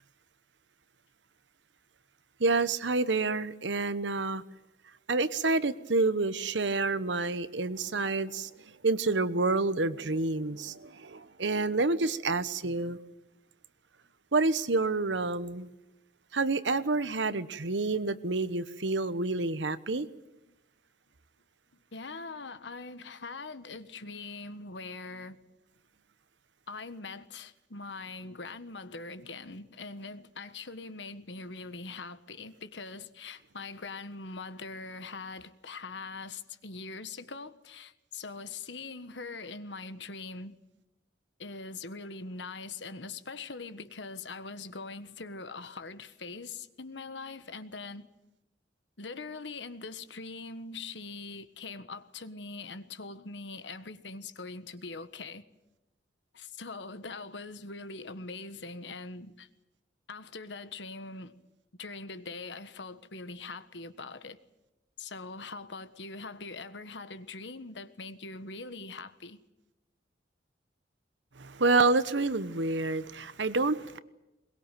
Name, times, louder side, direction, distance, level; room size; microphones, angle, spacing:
voice 1, 2.4-4.4 5.1-8.5 8.8-13.0 14.3-15.7 16.3-20.1 71.4-74.0, right 3 dB, 85° right, 1.1 m, -28 dB
voice 2, 21.9-25.4 26.7-40.6 41.4-48.1 49.0-55.4 56.3-59.5 60.1-61.3 61.8-64.4 65.0-69.4, left 3 dB, 80° left, 1.4 m, -42 dB
22.0 x 21.0 x 9.1 m
head